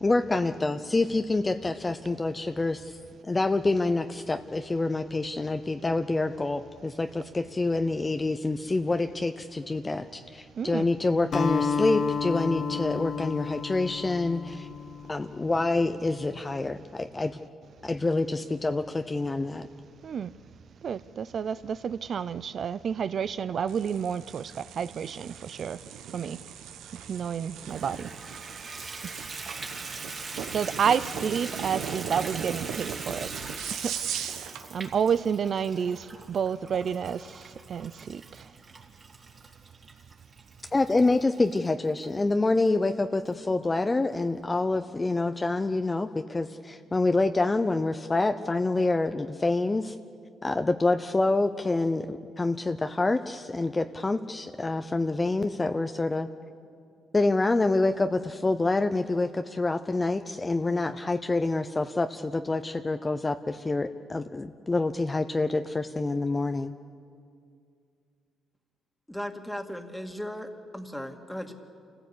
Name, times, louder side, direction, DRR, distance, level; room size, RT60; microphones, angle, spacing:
voice 1, 0.0-3.0 3.2-14.7 15.1-17.4 17.8-19.7 40.7-49.9 50.4-56.3 57.1-66.8, left 2 dB, 20° left, 8 dB, 0.7 m, -27 dB
Acoustic guitar, 11.3-15.8, left 6 dB, 60° left, 1.6 m, -31 dB
voice 2, 20.8-25.8 26.1-26.4 27.1-28.1 30.5-33.4 33.7-34.4 34.7-38.5, right 7 dB, 55° right, 14 dB, 0.5 m, -30 dB
sound 1, 23.7-34.7, right 8 dB, 85° right, 1.1 m, -39 dB
Water tap faucet / Bathtub (filling or washing), 27.7-42.1 42.7-42.8 43.3-43.4 43.6-43.7, right 3 dB, 35° right, 2.6 m, -42 dB
voice 3, 69.1-70.5 70.7-71.5, equal, 5° left, 5 dB, 2.1 m, -36 dB
27.0 x 15.0 x 8.4 m, 2.3 s
cardioid pair, 90°, 0 cm